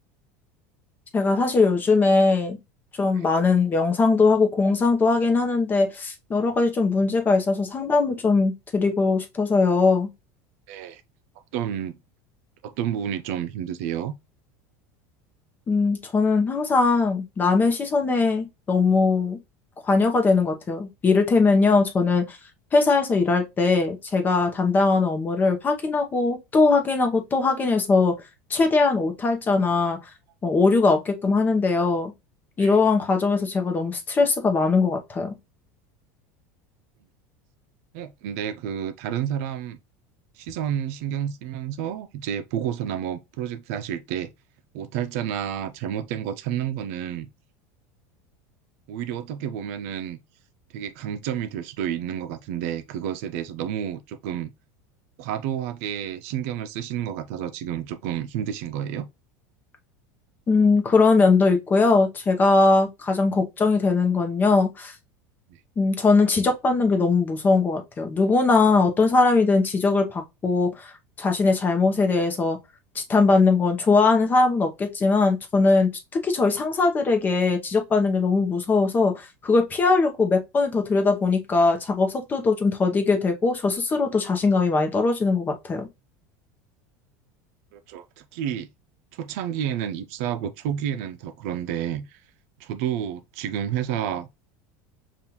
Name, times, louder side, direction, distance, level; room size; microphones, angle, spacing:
voice 1, 1.1-2.6 3.0-10.1 15.7-19.4 19.8-22.4 22.7-28.1 28.5-30.0 30.4-32.1 32.6-35.3 60.5-64.9 65.8-70.9 71.2-72.6 72.9-85.9, left 3 dB, 25° left, 0.8 m, -21 dB
voice 2, 10.7-11.0 11.5-12.0 12.6-14.1 32.6-32.8 37.9-39.8 40.4-44.3 44.7-47.3 48.9-50.2 50.7-54.5 55.2-59.1 87.7-88.7 89.1-92.2 92.6-94.3, right 10 dB, 70° right, 0.5 m, -30 dB
5.4 x 2.5 x 2.9 m
supercardioid pair, 135°, 8 cm